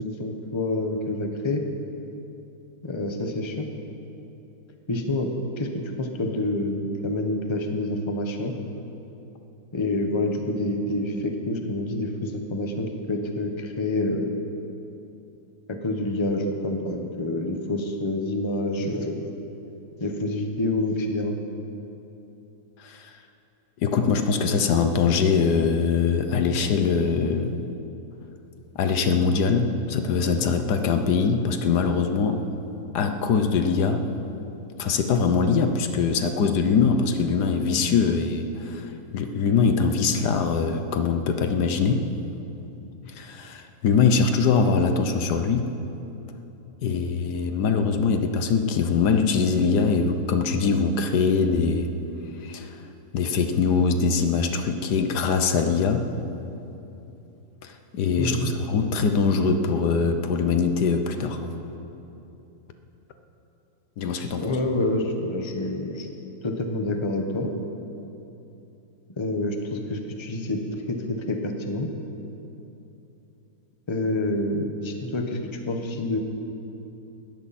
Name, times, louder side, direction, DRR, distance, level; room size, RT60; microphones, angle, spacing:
voice 1, 0.0-1.6 2.8-3.7 4.9-5.3 5.6-5.7 6.0-8.5 9.7-14.3 15.7-19.3 20.0-21.4 58.2-58.5 64.4-66.1 66.4-67.5 69.2-70.6 70.9-71.9 73.9-75.4 75.7-76.2, left 2 dB, 20° left, 4 dB, 1.0 m, -27 dB
voice 2, 22.8-23.1 23.8-27.5 28.7-32.4 32.9-34.1 34.8-42.1 43.1-45.8 46.8-51.9 52.4-52.7 53.1-56.1 57.6-61.5 64.0-64.6, left 5 dB, 80° left, 7 dB, 1.4 m, -23 dB
19.5 x 13.5 x 4.2 m, 3.0 s
omnidirectional pair, 1.7 m